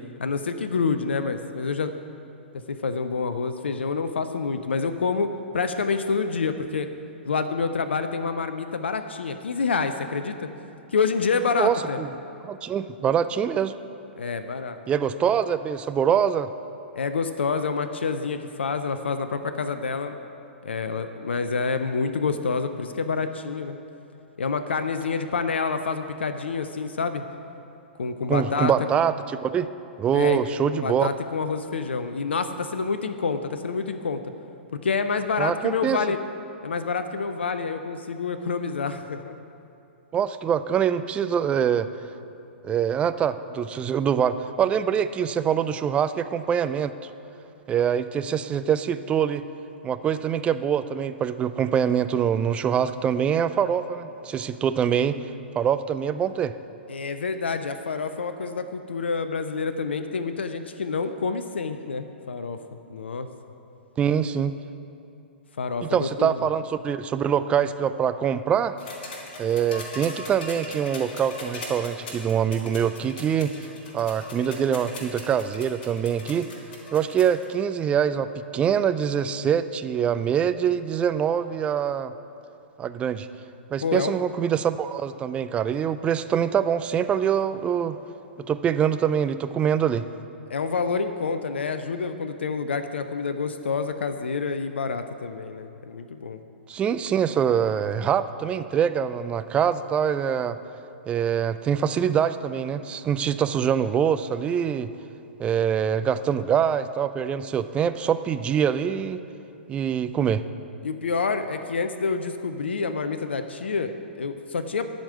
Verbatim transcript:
A não ser que grude, né? Mas, mas eu já, já sei fazer um bom arroz, feijão eu não faço muito. Mas eu como praticamente todo dia, porque do lado do meu trabalho tem uma marmita baratinha. quinze reais, você acredita? Que hoje em dia é barato, Nossa, né? Baratinho, baratinho mesmo. É, barato. E é gostosa? É bem saborosa? É gostosa, é uma tiazinha que faz, ela faz na própria casa dela. É, ela, mas é muito gostosa, por isso que é baratinho, né? E é uma carnezinha de panela, ela faz um picadinho assim, sabe? Com, com, com batata. Com batata, tipo ali? Oh, é, show de bola. Batata e com arroz e feijão. E nossa, tá sendo muito em conta, tá sendo muito em conta. Porque é mais barato ah, que o meu vale. É mais barato que o meu vale, aí eu consigo economizar. Nossa, que bacana, e não precisa. É, é, ah, tá, do, do vale. Ó, lembrei aqui, você falou do churrasco e acompanhamento. É, aí você, você até citou ali. Uma coisa também que é boa também para acompanhamento no, no churrasco também é a farofa, né? Você citou também, farofa também é bom ter. É verdade, a farofa é uma coisa da cultura brasileira também, que tem muita gente que não come sem, né? Farofa, nossa. Sim, sim. Farofa. Então, você estava falando sobre, sobre locais para comprar. É, tem aqui também aqui um local, um restaurante aqui de um amigo meu aqui, que a comida dele é uma comida caseira também aqui. Eu acho que é quinze reais uma pequena, dezessete a média e dezenove a, a grande. Mas Pô, pensa é um... numa comida saborosa também, cara. E o preço também tá bom. Sempre ali eu, eu, eu tô pegando também ali, tô comendo ali. É um valor em conta, né? Ajuda quando tem um lugar que tem uma comida gostosa, caseira e barata também, né? É muito bom. Sim, sim. Essa, é rápido também, entrega na casa, tá? É, é, tem facilidade também, né? Não precisa estar sujando louça ali... É, gastando gás, tal, perdendo seu tempo, só pedir ali e comer. E o pior é que antes de eu descobrir a marmita da tia, eu só tinha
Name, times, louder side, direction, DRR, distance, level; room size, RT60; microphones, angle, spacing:
voice 1, 0.2-1.9 2.5-5.3 5.5-6.9 7.2-10.5 10.9-12.0 14.2-14.8 16.9-20.2 20.6-23.8 24.4-27.2 28.0-28.7 30.1-30.4 30.7-34.2 34.7-36.2 36.6-39.4 56.9-62.6 62.9-63.3 65.6-66.4 83.8-84.2 90.5-96.4 110.8-114.9, left 5 dB, 75° left, 9 dB, 0.5 m, -27 dB
voice 2, 11.6-12.1 12.4-13.7 14.9-16.5 28.3-29.1 29.4-29.7 30.0-31.1 35.4-36.0 40.1-41.9 42.6-47.1 47.7-49.4 49.8-55.2 55.6-56.5 64.0-64.5 65.8-68.8 69.4-73.5 73.9-76.5 76.9-82.1 82.8-83.3 83.7-88.0 88.4-90.1 96.7-100.6 101.1-104.9 105.4-109.2 109.7-110.4, right 8 dB, 20° right, 12 dB, 0.3 m, -24 dB
sound 1, 68.8-77.5 78.7-78.8, left 2 dB, 50° left, 2.6 m, -39 dB
10.5 x 5.1 x 8.3 m, 2.7 s
figure-of-eight pair, 110°, 6 cm